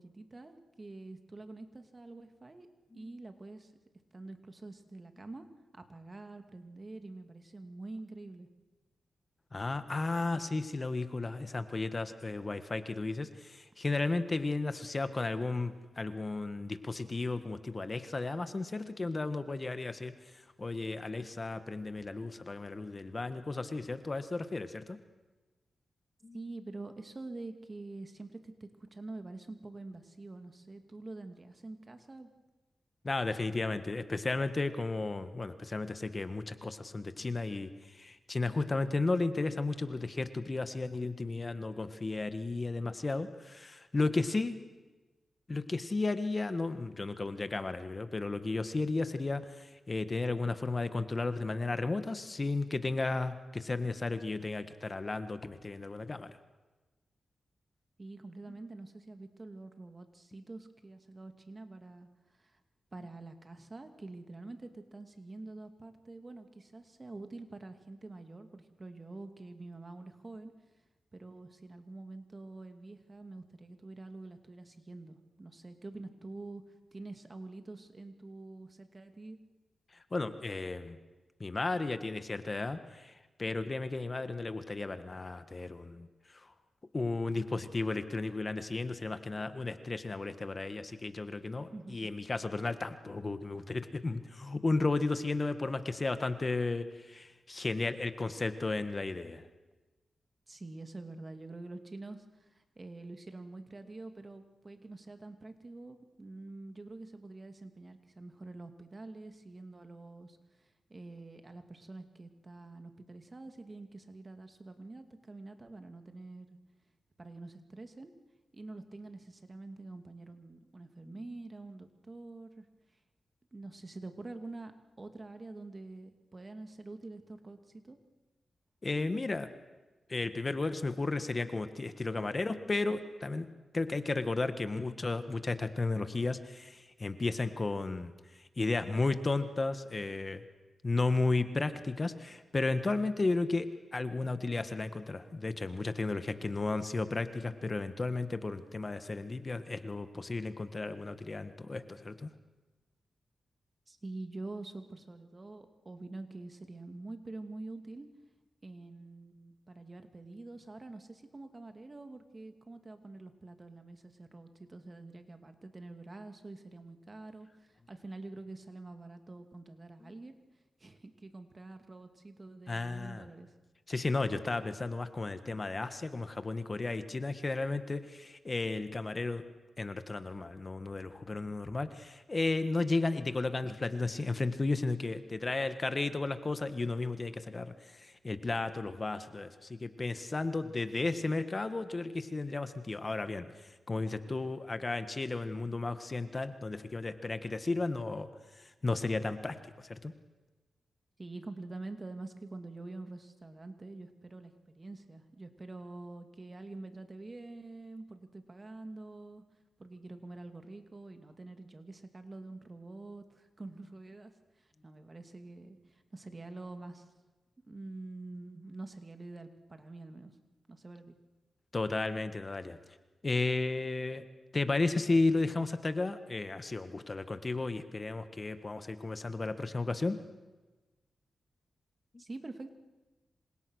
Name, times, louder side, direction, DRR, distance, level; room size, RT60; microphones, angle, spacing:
voice 1, 0.0-2.7 2.9-3.7 4.1-5.4 5.7-8.5 26.3-32.3 58.0-62.6 62.9-70.5 71.1-76.6 76.9-79.4 91.7-92.1 100.5-116.6 117.2-118.1 118.5-122.7 123.5-124.7 125.0-128.0 153.9-158.1 158.6-170.3 170.8-173.5 201.2-209.4 209.8-217.1 217.6-220.3 220.7-221.2 232.2-232.7, right 2 dB, 35° right, 7 dB, 2.4 m, -46 dB
voice 2, 9.5-20.1 20.6-25.0 26.2-26.4 33.0-44.5 45.5-56.4 80.1-81.0 81.4-86.5 86.9-99.4 128.8-129.5 130.1-133.5 133.7-138.1 138.6-140.4 140.8-143.7 143.9-152.3 170.0-170.1 172.7-173.2 173.9-179.4 179.8-193.4 193.9-198.3 198.6-200.1 221.7-222.8 223.2-224.2 224.5-230.2, left 3 dB, 35° left, 10 dB, 1.6 m, -34 dB
27.0 x 26.0 x 6.5 m, 1.2 s
cardioid pair, 70°, 0 cm